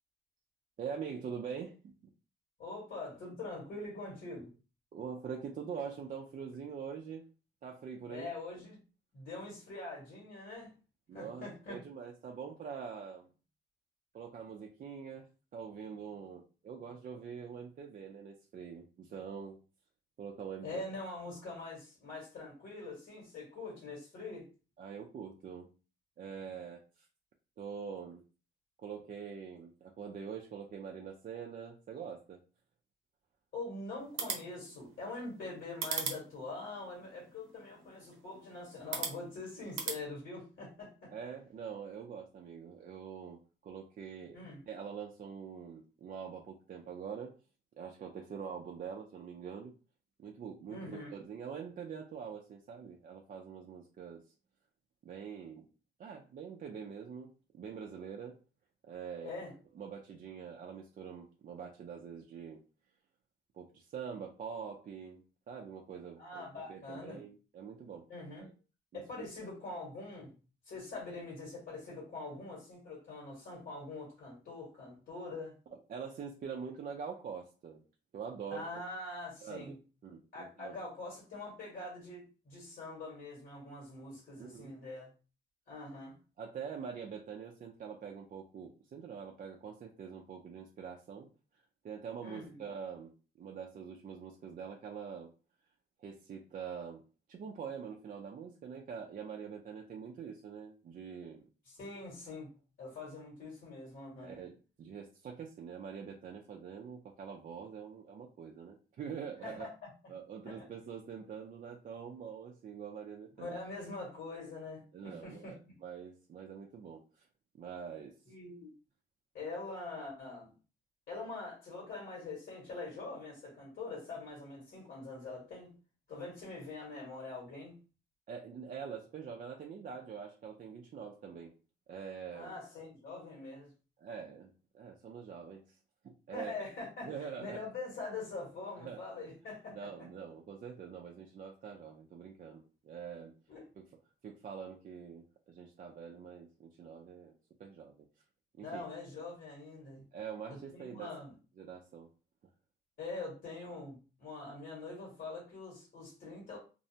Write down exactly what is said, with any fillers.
Ei, amigo, tudo bem? Opa, tudo tranquilo e contigo? Ô, por aqui tudo ótimo, tá um friozinho hoje. Tá frio por É, aí? hoje deu uma esfriadinha, né? Nossa, foi demais. Tá bom pra colocar musiquinha, ficar ouvindo um... Eu gosto de ouvir um M P B, né, nesse frio. Então, colocar um É, né, M P B. uma música mais, mais tranquila, assim, você curte nesse frio? Ah, eu curto. É, tô... Coloquei... Acordei hoje, coloquei Marina Sena. Você gosta? Ou não conheço, é um M P B mais atual? É, é porque eu também conheço um pouco de nacional, vou te ser sincero, viu? É, não, eu gosto, amigo. Eu coloquei. Hum, Ela lançou um, um álbum há pouco tempo agora. Eu acho que é o terceiro álbum dela, se eu não me engano. Muito, muito uhum. gostosinho. Ela é M P B atual, assim, sabe? Ela faz umas músicas bem. Ah, bem M P B mesmo, bem brasileira. É, É, uma batidinha. Ela mistura uma batida, às vezes, de um pouco de samba, pop, sabe? Uma coisa ah, M P B bacana. também. É muito bom. Uhum. É Isso mesmo. parecido com algum, você saberia me dizer se é parecido com algum, assim, para eu ter uma noção, com algum outro cantor, cantora? Ela se inspira muito na Gal Costa, que eu adoro, Ah, sabe? sim. Hum, A, a então, Gal Costa tem uma pegada de, de samba mesmo, em algumas músicas assim uhum. dela. Aham. Até Maria Bethânia eu sinto que ela pega um pouco, sinto não, ela pega com certeza um pouco de inspiração. Tem até uma Uhum. música, uma dessas últimas músicas dela que ela recita tipo um poema no final da música, né? Que a- e a Maria Bethânia tem muito isso, né? De, Sim, sim. Ela fazia muito isso mesmo. Aham. é, de rec- só que assim, né? A Maria Bethânia fazendo com aquela voz é, um- é uma coisa, né? Outras pessoas tentando não é tão bom assim, igual a Maria Não é Bethânia. a mesma coisa, né? Não, não é. Mas, mas é muito bom. Mas, E ela, ela é uma. Você falou que ela é mais recente, ela é jovem, essa cantora? Sabe mais ou menos assim quantos anos ela tem? Tô vendo se me vem à memória alguém. é, ela é super jovem, ela tem minha idade, eu acho que ela tem vinte e nove também. É, Ah, sim, jovem mesmo. é, é, somos jovens. É, É, melhor pensar dessa forma, fala aí. não, não, com certeza, não, mas vinte e nove tá jovem, tô brincando. É, fico, fa- fico falando que a gente tá velho, mas vinte e nove é super jovem. Não, Enfim, é jovem ainda. é uma Eu artista tenho aí dessa uma. geração. É, eu tenho uma. A minha noiva fala que os, os trinta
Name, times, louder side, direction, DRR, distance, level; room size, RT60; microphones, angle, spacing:
voice 1, 0.8-1.9 4.9-7.3 7.6-8.3 11.1-13.3 14.1-15.3 15.5-19.6 20.2-20.8 24.8-25.7 26.2-27.1 27.6-28.2 28.8-32.4 41.1-44.4 44.7-47.4 47.8-49.7 50.2-54.2 55.0-55.7 56.0-58.4 58.9-59.3 59.8-62.6 63.5-68.1 68.4-68.5 68.9-69.3 75.9-77.8 78.1-78.7 79.4-79.7 80.0-80.8 84.4-84.8 86.4-93.1 93.4-95.3 96.0-97.0 97.3-101.4 104.2-109.7 110.1-113.6 114.9-117.3 117.6-118.2 128.3-131.5 131.9-132.5 134.0-135.8 136.0-136.5 137.0-137.6 138.8-139.3 139.7-143.3 143.8-143.9 144.2-147.3 147.6-148.1 148.6-148.8 150.1-151.1 151.6-152.1, right 7 dB, 45° right, 0 dB, 0.4 m, -45 dB
voice 2, 2.6-4.5 8.1-8.8 9.1-10.7 11.1-11.8 20.6-24.5 33.5-41.1 44.3-44.6 50.7-51.2 59.2-59.5 66.2-67.2 68.1-68.5 68.9-70.3 70.6-75.6 78.5-79.8 80.3-85.1 85.7-86.2 92.2-92.6 101.6-104.3 109.4-109.9 110.4-110.6 113.4-115.5 118.3-118.7 119.3-120.5 121.1-125.7 126.1-127.7 132.3-133.7 136.3-139.9 143.5-143.7 148.6-150.0 150.5-151.3 153.0-156.6, left 3 dB, 65° left, -4 dB, 1.4 m, -44 dB
sound 1, 34.0-40.0, right 6 dB, 90° right, 0.7 m, -42 dB
2.6 x 2.1 x 2.7 m, 0.34 s
cardioid pair, 90°, 20 cm